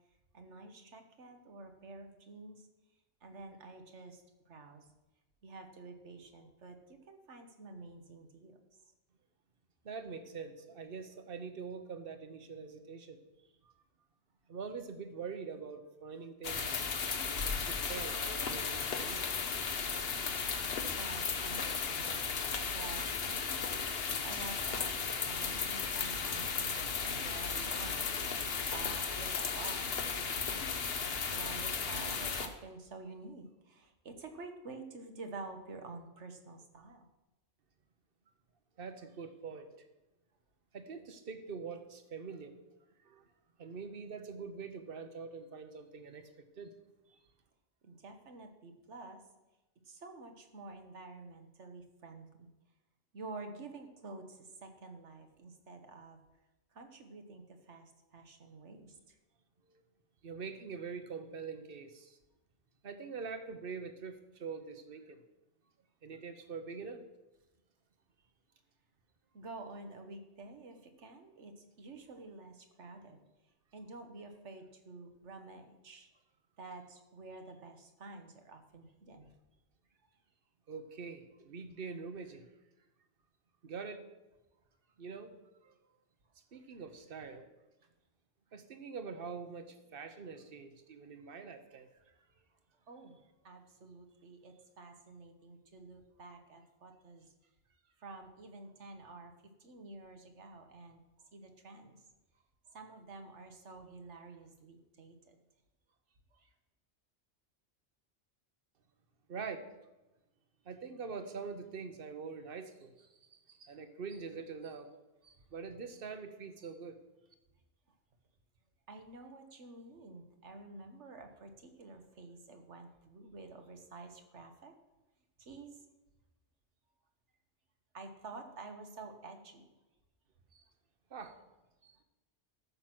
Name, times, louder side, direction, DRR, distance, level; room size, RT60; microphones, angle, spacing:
voice 1, 0.3-2.7 3.2-4.9 5.4-8.6 20.9-22.4 22.7-28.1 28.7-29.9 31.3-37.0 47.8-49.2 49.8-52.5 53.1-56.2 56.7-59.2 69.3-73.2 73.7-76.1 76.6-79.3 92.9-97.3 97.8-99.3 99.6-102.0 102.7-105.4 106.3-106.5 113.7-113.8 118.9-124.7 125.4-125.8 127.9-129.7, right 3 dB, 85° right, 6 dB, 1.6 m, -50 dB
voice 2, 9.8-13.2 13.6-13.7 14.5-16.9 17.4-19.3 38.8-39.7 40.7-42.6 43.0-43.3 43.6-46.8 47.1-47.2 59.7-59.8 60.2-62.2 62.8-65.2 66.0-67.0 80.7-82.5 83.6-84.1 85.0-85.3 85.6-85.8 86.5-87.5 88.5-91.9 109.3-109.7 110.6-114.9 115.2-117.0 130.5-130.6 131.1-131.4 131.8-132.0, right 5 dB, 55° right, 8 dB, 1.1 m, -44 dB
sound 1, 16.4-32.5, left 5 dB, 60° left, 1.1 m, -35 dB
13.5 x 6.1 x 6.0 m, 1.0 s
omnidirectional pair, 1.2 m